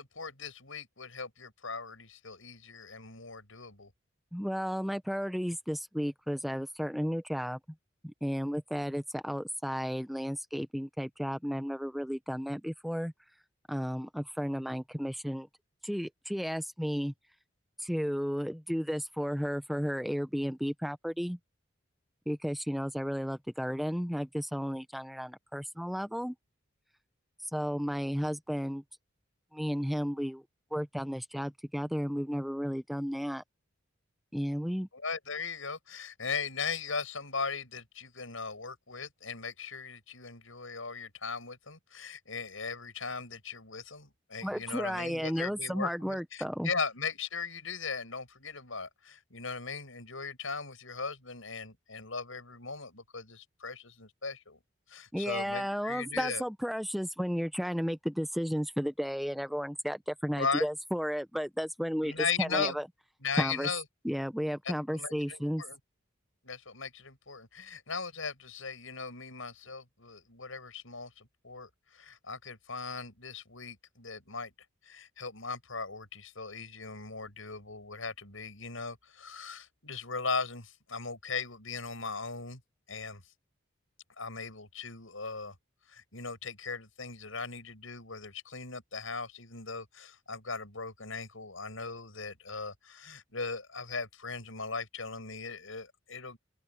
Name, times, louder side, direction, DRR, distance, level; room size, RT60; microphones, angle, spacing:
voice 1, 0.0-3.9 34.9-54.6 54.9-56.4 60.4-60.7 62.0-62.8 63.2-63.8 64.7-65.8 66.4-74.5 74.8-82.6 82.9-83.2 84.2-85.6 85.9-96.4, left 5 dB, 75° left, 6.9 m, -38 dB
voice 2, 4.3-7.6 8.0-13.1 13.7-15.5 15.8-17.1 17.8-21.4 22.3-26.3 27.4-28.8 29.5-30.4 30.7-33.4 34.3-34.9 44.4-46.7 55.1-62.9 63.4-63.7 64.0-65.6, equal, ahead, 0.7 m, -33 dB
open air
head